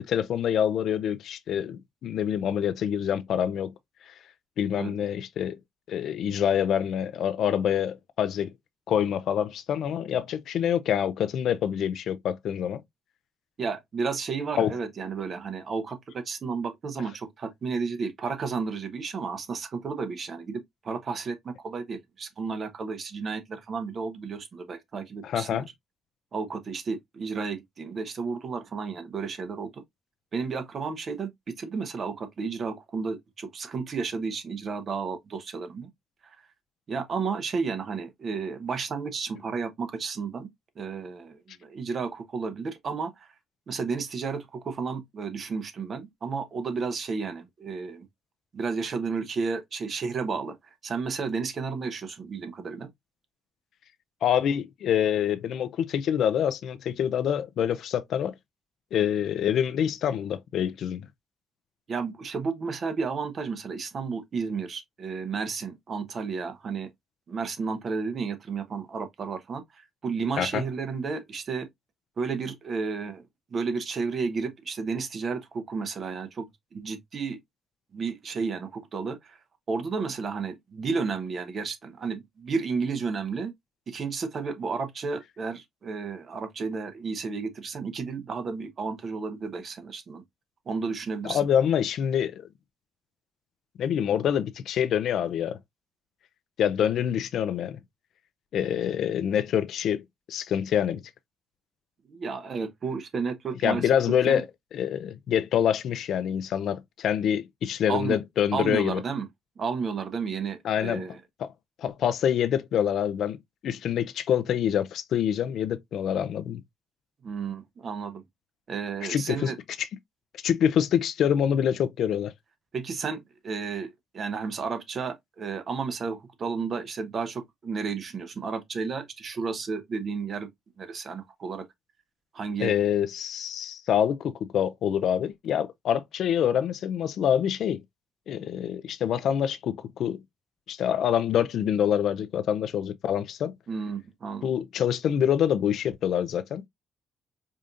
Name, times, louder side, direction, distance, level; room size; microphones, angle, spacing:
voice 1, 0.0-3.7 4.1-4.2 4.6-5.6 5.9-8.5 8.9-12.8 14.6-14.8 25.2-25.7 54.2-58.3 58.9-61.1 70.4-70.6 91.2-92.4 93.8-95.6 96.6-97.8 98.5-100.0 100.3-101.0 103.6-104.5 104.7-109.0 110.6-111.0 111.4-111.5 111.8-113.4 113.6-116.6 119.0-119.5 119.8-119.9 120.4-122.3 132.6-137.8 138.3-140.2 140.7-143.5 144.4-146.6, left 9 dB, 70° left, 0.4 m, -26 dB
voice 2, 13.6-25.6 26.3-29.8 30.3-35.9 36.9-40.5 40.8-43.3 43.7-48.1 48.5-50.6 50.8-52.9 61.9-66.9 67.3-71.7 72.2-73.2 73.5-77.4 77.9-79.4 79.7-83.5 83.9-90.2 90.7-91.5 102.1-103.9 104.3-104.4 107.9-108.2 108.5-109.3 109.6-111.2 117.2-118.2 118.7-119.6 122.7-130.5 130.8-131.6 132.3-132.7 143.7-144.5, right 5 dB, 50° right, 0.9 m, -32 dB
4.9 x 2.7 x 2.5 m
cardioid pair, 85°, 0 cm